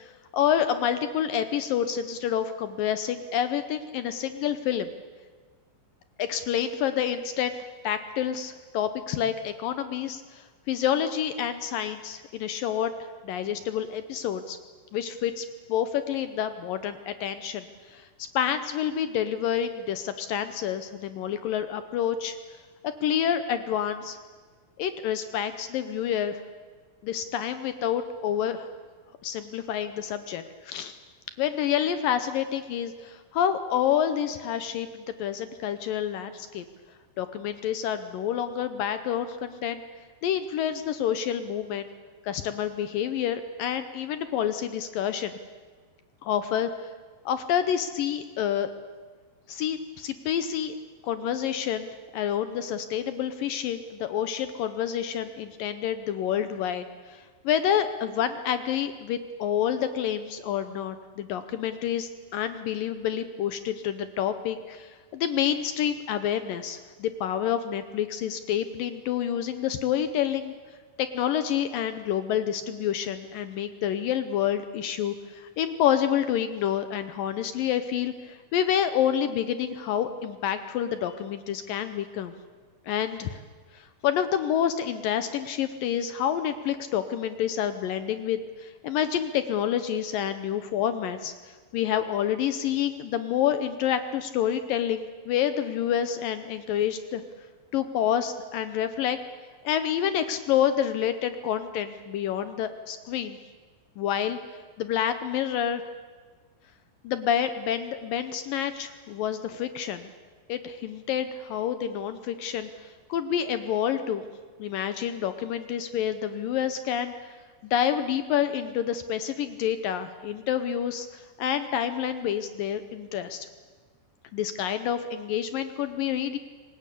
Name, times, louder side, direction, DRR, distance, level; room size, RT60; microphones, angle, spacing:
voice 1, 0.0-4.9 6.2-7.6 7.8-14.6 14.9-22.4 23.0-24.2 24.8-26.4 27.0-28.7 29.2-31.0 31.4-36.7 37.2-39.8 40.2-41.9 42.2-45.4 46.2-46.9 47.3-48.7 49.5-50.8 51.0-70.6 71.0-82.3 82.9-83.4 83.7-91.3 91.7-97.2 97.7-99.2 99.6-103.4 104.0-104.4 104.8-105.9 107.0-110.1 110.5-114.3 114.6-117.4 117.6-123.5 124.3-126.4, left 9 dB, 75° left, 10 dB, 2.2 m, -28 dB
26.0 x 19.0 x 8.5 m, 1.5 s
omnidirectional pair, 4.8 m